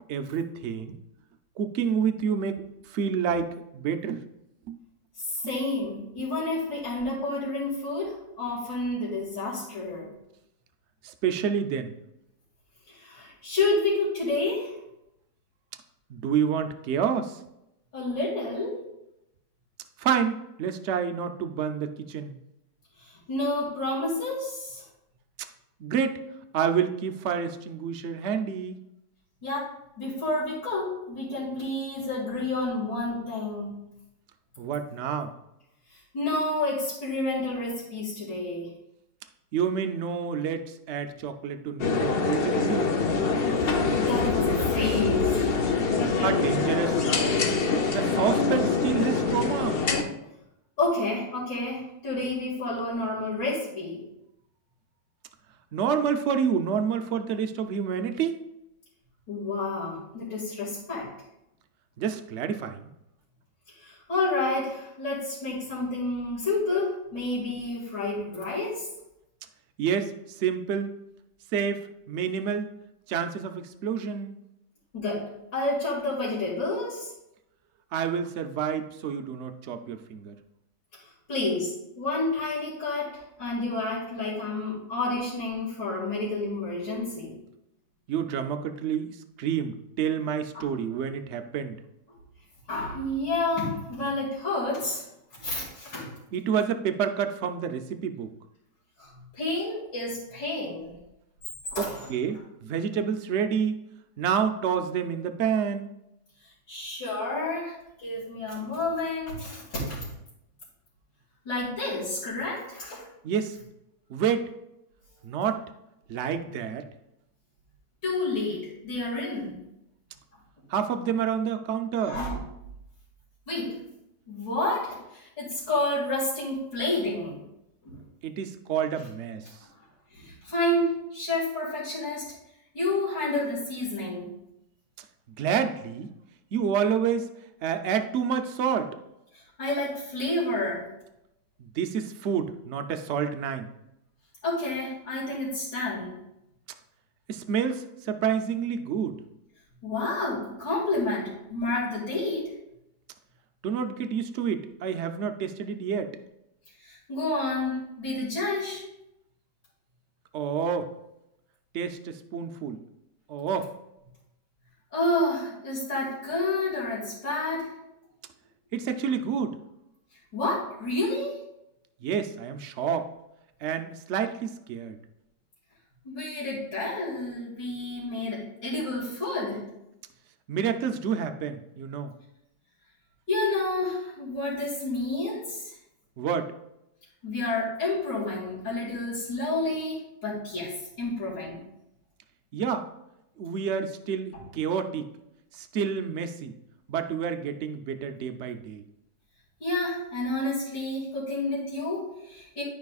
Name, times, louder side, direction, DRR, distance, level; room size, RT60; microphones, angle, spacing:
voice 1, 0.1-0.9 1.6-4.3 4.7-4.8 5.4-5.5 6.2-6.3 11.0-11.9 16.1-17.4 20.0-22.4 25.8-26.2 26.5-28.8 34.6-35.3 39.5-42.9 46.2-47.3 47.9-49.8 55.7-58.4 62.0-62.9 69.8-70.9 71.5-72.7 73.1-74.4 77.9-80.3 88.1-91.8 96.3-98.3 101.8-103.8 104.2-105.9 113.2-113.6 114.1-114.5 115.2-115.6 116.1-116.8 120.7-122.2 128.2-129.4 135.4-136.1 136.5-137.3 137.6-138.9 141.8-143.7 147.3-149.2 153.6-156.1 160.3-160.9 161.7-162.8 163.3-163.7 168.7-169.6 172.0-173.1 173.6-175.0 180.5-182.1 186.2-186.5 192.5-192.9 193.4-195.1 195.5-196.5 196.9-198.8, right 7 dB, 80° right, 7 dB, 0.6 m, -28 dB
voice 2, 5.3-10.1 12.9-14.7 17.9-18.8 23.0-24.8 29.4-33.8 35.9-38.7 43.6-45.6 45.9-46.2 50.2-50.3 50.8-54.0 59.3-61.1 63.8-68.9 74.9-77.1 81.3-87.3 90.5-90.7 92.7-95.0 95.4-96.1 99.0-100.9 101.7-102.0 106.7-110.1 111.4-113.1 118.0-119.6 122.0-122.4 123.5-123.8 124.3-127.4 127.8-128.0 130.1-132.3 132.7-134.3 139.3-140.9 144.4-146.1 149.8-152.5 156.8-158.8 164.9-167.7 170.3-171.4 176.0-179.6 183.3-185.8 187.2-191.6 199.6-202.6, left 2 dB, 85° left, -9 dB, 3.1 m, -30 dB
sound 1, 41.8-50.0, left 4 dB, 60° left, 0.6 m, -25 dB
12.0 x 4.9 x 2.4 m, 0.84 s
omnidirectional pair, 1.9 m